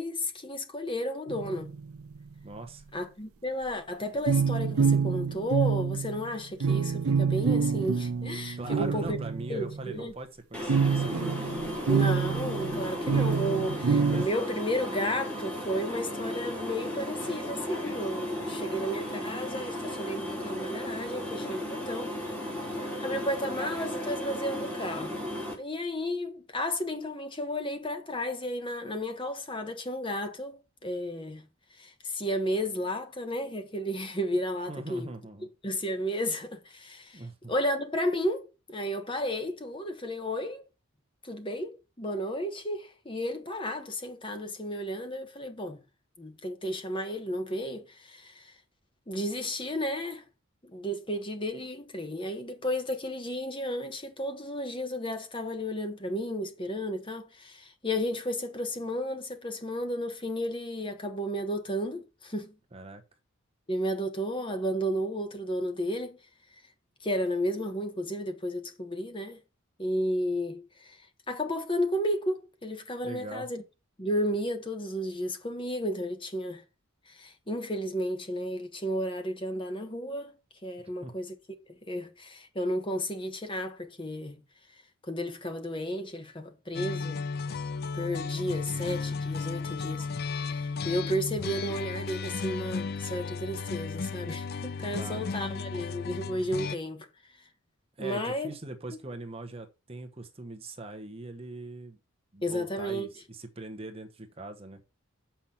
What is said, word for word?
que escolheram o dono. Nossa. Até pela, até pela história que você contou, você não acha que isso fica bem assim? Fica um Claro, pouco não, pra mim eu evidente, falei, não né? pode ser coincidência. Não, claro que não. O meu primeiro gato foi uma história meio parecida, assim. Eu cheguei na minha casa, estacionei no pouquinho na garagem, fechei o portão, abri o porta-malas e tô esvaziando o carro. E aí, acidentalmente, eu olhei pra trás e aí na, na minha calçada tinha um gato, é, siamês lata, né? Que é aquele vira-lata que, que o siamês, olhando pra mim. Aí eu parei tudo e falei, oi, tudo bem? Boa noite. E ele parado, sentado assim, me olhando. Eu falei, bom, tentei chamar ele, não veio. Desisti, né? Despedi dele e entrei. E aí, depois daquele dia em diante, todos os dias o gato estava ali olhando pra mim, me esperando e tal. E a gente foi se aproximando, se aproximando. No fim, ele acabou me adotando. Caraca. Ele me adotou, abandonou o outro dono dele, que era na mesma rua, inclusive, depois eu descobri, né? E acabou ficando comigo. Ele ficava na minha Legal. casa, ele dormia todos os dias comigo, então ele tinha, infelizmente, né? Ele tinha o horário de andar na rua, que era uma coisa que eu, eu não consegui tirar, porque quando ele ficava doente, ele ficava preso por dias, sete dias, oito dias. E eu percebia no olhar dele, assim, uma certa tristeza, sabe? Então eu Claro. soltava ele depois de um tempo. É Mas, difícil depois que o animal já tem o costume de sair, ele voltar e, exatamente. e se prender dentro de casa, né?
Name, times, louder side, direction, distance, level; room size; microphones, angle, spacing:
voice 1, 0.0-1.7 2.9-9.2 9.5-10.1 11.9-22.1 22.5-25.2 25.6-31.5 31.8-35.1 35.6-37.2 37.5-40.7 41.2-45.8 46.2-48.5 49.1-50.2 50.7-62.5 63.7-66.2 67.0-69.4 69.8-73.6 74.0-76.6 77.1-80.3 80.6-81.3 81.8-84.4 85.1-87.2 87.9-90.1 90.3-97.1 98.0-98.5 102.4-103.1, equal, 20° left, 1.2 m, -33 dB
sound 1, 1.3-2.0 4.3-10.0 10.7-14.3, right 5 dB, 75° right, 0.5 m, -27 dB
voice 2, 2.4-2.8 8.6-11.4 34.7-35.5 37.1-37.5 62.7-63.0 73.0-73.5 81.0-81.1 94.9-95.2 98.0-102.0 102.3-104.8, right 2 dB, 25° right, 1.0 m, -41 dB
US Lab background, 10.5-25.5, left 1 dB, 5° left, 3.4 m, -35 dB
sound 2, 86.7-96.8, left 4 dB, 45° left, 0.4 m, -34 dB
7.0 x 5.8 x 5.9 m
head